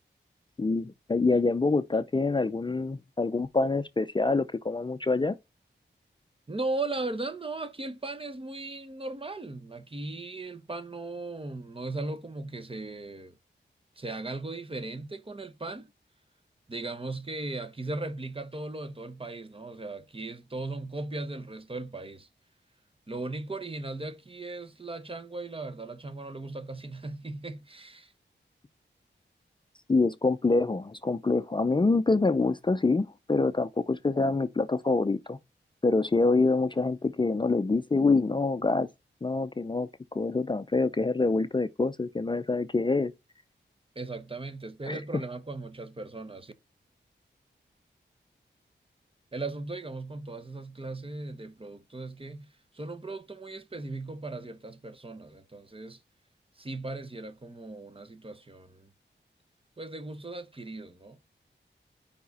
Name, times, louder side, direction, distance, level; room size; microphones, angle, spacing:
voice 1, 0.6-5.4 29.9-35.4 35.8-38.9 39.2-39.9 40.1-43.1 44.9-45.0, left 3 dB, 25° left, 0.5 m, -26 dB
voice 2, 6.5-13.4 14.0-15.9 16.7-22.3 23.1-28.1 43.9-46.5 49.3-56.0 56.6-58.9 59.8-61.3, right 2 dB, 30° right, 0.9 m, -37 dB
5.0 x 4.6 x 4.1 m
cardioid pair, 65°, 19 cm